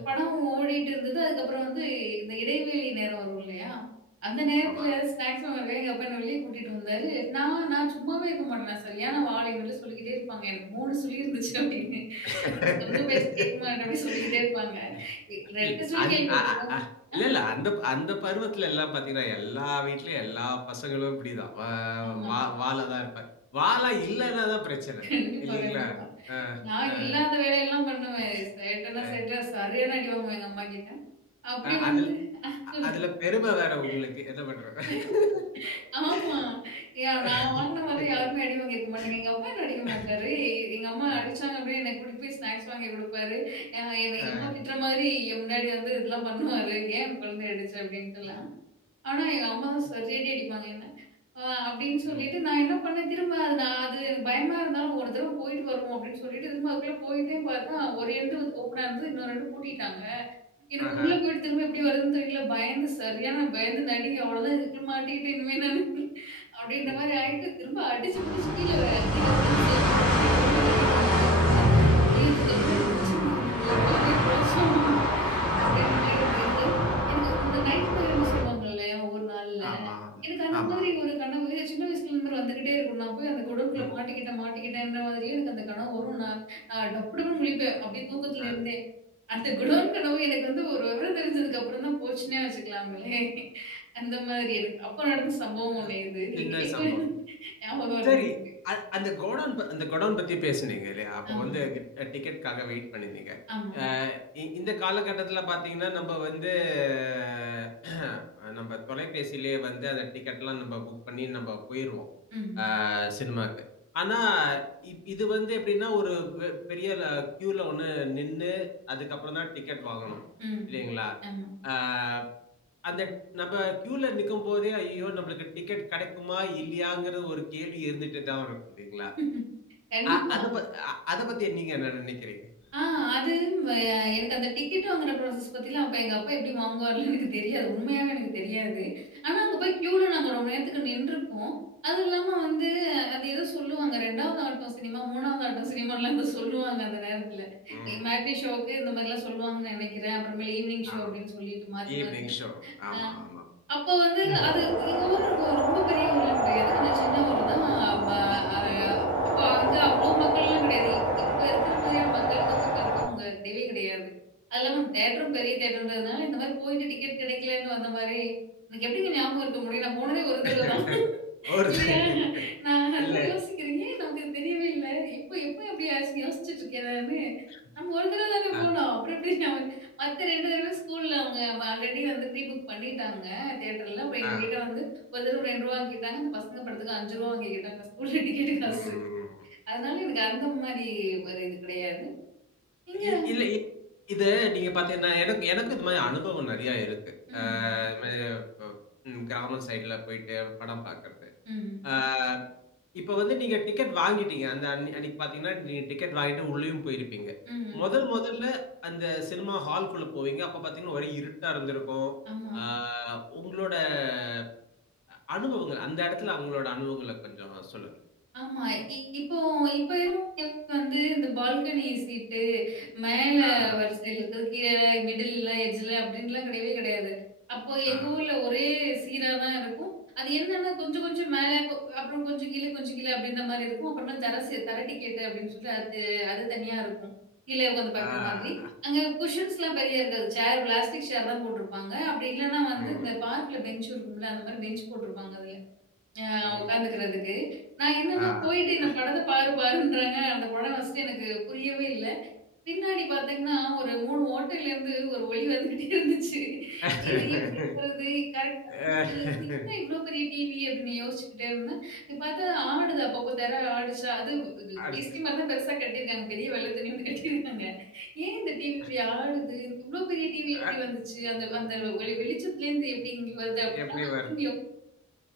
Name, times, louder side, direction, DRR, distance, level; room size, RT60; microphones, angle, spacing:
voice 1, 0.0-3.8 4.2-12.5 12.8-16.7 17.1-17.2 22.0-22.4 25.0-31.0 31.4-32.9 33.8-34.0 34.9-35.1 35.6-48.5 49.0-51.0 51.3-60.2 60.7-76.8 77.1-79.9 80.2-88.8 89.3-93.3 93.5-98.3 101.2-101.6 103.5-103.8 112.3-112.6 120.4-120.7 121.2-121.5 129.2-129.4 129.9-130.4 132.7-141.5 141.8-152.1 152.6-153.2 153.7-164.1 164.5-168.3 168.7-171.0 171.4-177.3 177.8-184.8 185.1-189.0 189.7-192.1 192.9-193.3 197.3-197.6 201.5-201.8 207.5-207.9 212.3-212.6 218.3-227.1 227.5-229.9 230.2-237.1 237.5-238.5 238.8-245.6 246.1-252.2 252.7-257.4 257.7-258.5 258.8-259.2 259.5-274.0 274.3-274.5, right 2 dB, 75° right, -1 dB, 0.9 m, -30 dB
voice 2, 4.6-4.9 12.2-13.7 14.1-14.4 14.9-15.0 15.6-16.9 17.1-23.2 23.5-25.0 25.4-26.0 26.3-27.1 28.3-28.4 29.0-29.2 31.6-32.1 32.8-35.4 36.1-36.4 37.1-37.6 38.0-38.1 39.0-39.2 39.9-40.1 41.1-41.3 44.2-44.5 48.2-48.5 52.0-52.2 60.8-61.2 66.9-67.0 72.5-72.6 75.9-76.1 79.6-80.2 80.5-80.9 83.8-83.9 88.4-88.6 95.8-95.9 96.3-97.0 98.0-98.4 98.6-103.4 103.7-112.0 112.6-113.5 113.9-120.3 120.7-121.2 121.6-122.3 122.8-129.1 130.1-132.4 147.7-148.0 150.9-151.1 151.9-153.4 154.2-154.4 170.4-171.0 171.5-172.4 173.0-173.4 177.5-177.6 178.5-178.7 184.2-184.5 188.7-189.4 192.9-193.6 194.1-198.7 199.0-201.3 201.8-202.4 202.9-207.3 207.7-212.2 212.5-214.5 215.1-217.9 223.4-223.8 227.9-228.1 238.0-238.7 242.8-243.1 246.4-246.7 248.2-248.5 248.8-248.9 256.8-257.8 258.7-259.7 264.8-265.0 270.5-270.8 273.7-274.3, left 4 dB, 75° left, 6 dB, 0.4 m, -31 dB
sound 1, 68.1-78.4, equal, 10° left, 1.4 m, -24 dB
sound 2, 154.3-163.0, right 1 dB, 20° right, 0.8 m, -26 dB
3.2 x 2.5 x 2.4 m, 0.79 s
head